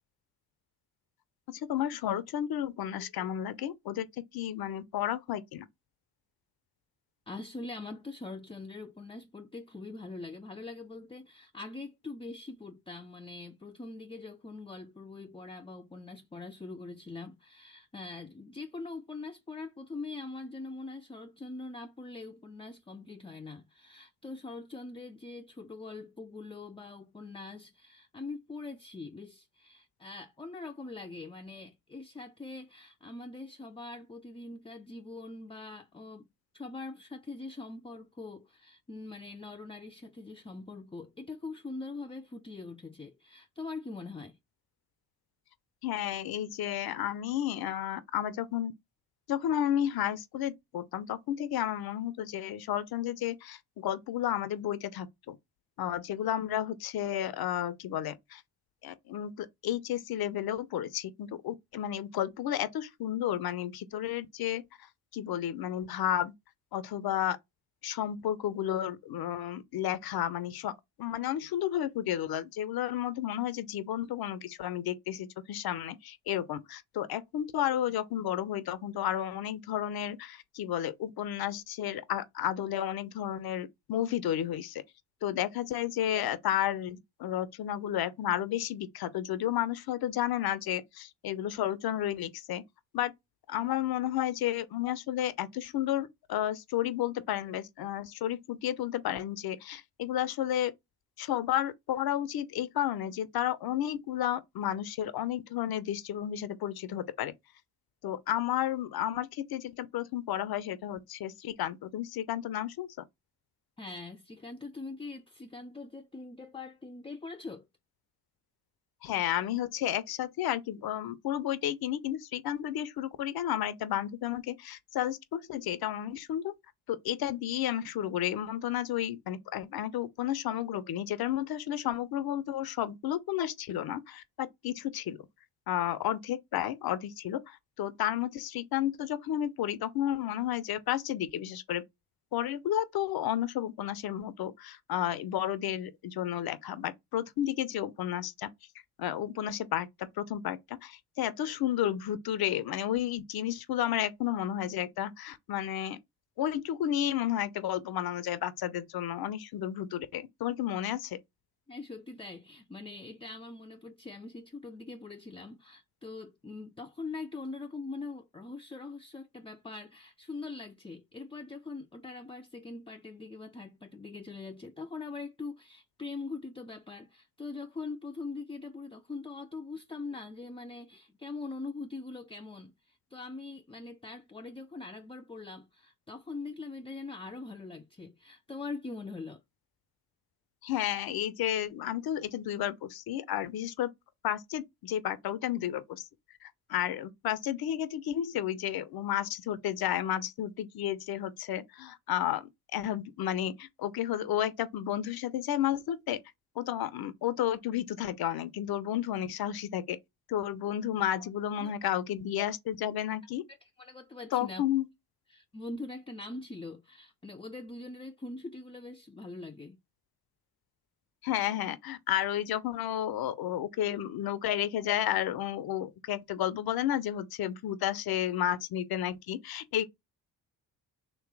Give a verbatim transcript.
আচ্ছা, তোমার শরৎচন্দ্রের উপন্যাস কেমন লাগে? ওদেরটা কি মানে পড়া হয় কিনা? আসলে আমার তো শরৎচন্দ্রের উপন্যাস পড়তে খুবই ভালো লাগে। ভালো লাগে বলতে আগে একটু বেশি পড়তাম, মানে প্রথম দিকে যখন গল্পের বই পড়া বা উপন্যাস পড়া শুরু করেছিলাম। আহ, যে কোনো উপন্যাস পড়ার প্রথমেই আমার যেন মনে হয় শরৎচন্দ্র না পড়লে উপন্যাস কমপ্লিট হয় না। তো শরৎচন্দ্রের যে ছোট গল্পগুলো বা উপন্যাস আমি পড়েছি বেশ। আহ, অন্যরকম লাগে, মানে এর সাথে আমাদের সবার প্রতিদিনকার জীবন বা সবার সাথে যে সম্পর্ক, উম, মানে নরনারীর সাথে যে সম্পর্ক, এটা খুব সুন্দরভাবে ফুটিয়ে উঠেছে। তোমার কি মনে হয়? হ্যাঁ, এই যে আমি আহ আমার যখন যখন আমি হাই স্কুলে পড়তাম তখন থেকে আমার মনে হতো যে শরৎচন্দ্রের যে গল্পগুলো আমাদের বইতে থাকতো, আহ যেগুলো আমরা হচ্ছে আহ কি বলে এইচএসসি লেভেলেও পড়েছি, কিন্তু ও- মানে গল্পগুলো এত সুন্দর, মানে ভিতরের যে কি বলি মানে ভাব অথবা সম্পর্কগুলোর উম, লেখা মানে স- মানে অনেক সুন্দরভাবে ফুটিয়ে তোলা, যেগুলোর মধ্যে মনে হয় যে জীবন্ত কোনো কিছু আমি দেখতেছি চোখের সামনে, এরকম। তো এখন তো আরো যখন বড় হই তখন তো আরো অনেক ধরনের কি বলে উপন্যাসের আ- আদলে অনেক ধরনের মুভি তৈরি হয়েছে। তো দেখা যায় যে তার রচনাগুলো এখন আরো বেশি বিখ্যাত, যদিও মানুষ হয়তো জানে না যে এগুলো শরৎচন্দ্রই লিখছে। বাট আমার মনে হয় যে উনি আসলে এত সুন্দর স্টোরি বলতে পারেন বা স্টোরি ফুটিয়ে তুলতে পারেন যে এগুলো আসলে সবার পড়া উচিত, এই কারণে যে তারা অনেকগুলা মানুষের অনেক ধরনের দৃষ্টিভঙ্গির সাথে পরিচিত হতে পারে। তো আমার আমার ক্ষেত্রে যেটা প্রথম পড়া হয় সেটা হচ্ছে শ্রীকান্ত। তুমি শ্রীকান্ত নাম শুনছো? হ্যাঁ, শ্রীকান্ত। তুমি কি শ্রীকান্ত যে তিনটে পার্ট তিনটেই পড়েছো? হ্যাঁ, আমি হচ্ছে একসাথে আর কি উম, পুরো বইটাই কিনি, কিন্তু শ্রীকান্ত দিয়ে শুরু করি কেন, আমার একটা বান্ধবী আমাকে সাজেস্ট করছে যে এটা অনেক সুন্দর। তো এটা দিয়েই আমি শুরু করি, এমন তো না যে ওই মানে আমি তো উপন্যাস সমগ্র কিনি, যেটার মধ্যে আসলে সমগ্র বলতে ওর সবগুলো উপন্যাস ছিল না, বাট কিছু ছিল। আহ অর্ধেক, প্রায় অর্ধেক ছিল। তো তার মধ্যে শ্রীকান্ত যখন আমি পড়ি তখন আমার মনে হয় যে ফার্স্টের দিকে বিশেষ করে, পরের গুলা তো অন্য সব উপন্যাসের মতো আহ বড়দের জন্য লেখা, বাট প্রথম দিকে যে উপন্যাসটা, আহ, উপন্যাসের পার্টটা, প্রথম পার্টটা, এটা এত সুন্দর ভুতুড়ে, মানে ওই জিনিসগুলো আমার এখনো মনে হয় যে একটা মানে ওইটুকু নিয়ে মনে হয় একটা গল্প বানানো যায় বাচ্চাদের জন্য, অনেক সুন্দর ভুতুড়ে। তোমার কি মনে আছে? হ্যাঁ, সত্যি তাই। মানে এটা আমার মনে পড়ছে, আমি সেই ছোটোর দিকে পড়েছিলাম। তো উম, তখন না একটু অন্যরকম, মানে রহস্য রহস্য একটা ব্যাপার, সুন্দর লাগছে। এরপর যখন ওটার আবার সেকেন্ড পার্টের দিকে বা থার্ড পার্টের দিকে চলে যাচ্ছে, তখন আবার একটু প্রেম ঘটিত ব্যাপার। তো যখন প্রথম দিকে এটা পড়ি তখন তো অত বুঝতাম না যে মানে কেমন অনুভূতিগুলো কেমন। তো আমি মানে তারপরে যখন আরেকবার পড়লাম, তখন দেখলাম এটা যেন আরো ভালো লাগছে। তোমার কি মনে হলো? হ্যাঁ, এই যে আমি তো এটা দুইবার পড়ছি, আর বিশেষ করে ফার্স্টের যে পার্টটা ওইটা আমি দুইবার পড়ছি। আর ফার্স্টের দিকে ক্ষেত্রে কি হয়েছে, ওই যে ও মাছ ধরতে যায়, মাছ ধরতে গিয়ে যে হচ্ছে আহ এহ, মানে ওকে হ- ও একটা বন্ধুর সাথে যায় মাছ ধরতে। ও তো উম, ও তো একটু ভীতু থাকে অনেক, কিন্তু ওর বন্ধু অনেক সাহসী থাকে। তো ওর বন্ধু মাছগুলো মনে হয় কাউকে দিয়ে আসতে যাবে নাকি, নামটা ঠিক মনে করতে পারছি না। তখন বন্ধুর একটা নাম ছিল, মানে ওদের দুজনের ওই খুনসুটি গুলো বেশ ভালো লাগে। হ্যাঁ, হ্যাঁ। আর ওই যখন ও ও- ও- ওকে নৌকায় রেখে যায়, আর ও- ও- ওকে একটা গল্প বলে না যে হচ্ছে ভূত আসে মাছ নিতে নাকি, এই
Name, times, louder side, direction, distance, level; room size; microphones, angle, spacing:
voice 1, 1.5-4.1 4.3-5.7 45.8-48.7 49.3-55.4 55.8-58.4 58.8-64.6 65.1-66.3 66.7-67.4 67.8-84.8 85.2-92.6 92.9-93.1 93.5-100.7 101.2-107.3 108.0-113.0 119.0-126.5 126.9-135.2 135.7-141.8 142.3-148.5 149.0-149.9 150.2-156.0 156.4-161.2 190.6-193.9 194.2-196.0 196.4-202.4 202.7-206.2 206.6-210.0 210.3-213.5 214.3-214.9 221.2-229.8, left 11 dB, 60° left, 0.7 m, -32 dB
voice 2, 7.3-36.2 36.5-44.4 113.8-117.7 161.7-189.4 211.1-211.2 211.6-211.7 213.5-214.6 215.3-219.8, left 3 dB, 15° left, 0.5 m, -43 dB
3.2 x 3.1 x 4.6 m
supercardioid pair, 55°, 43 cm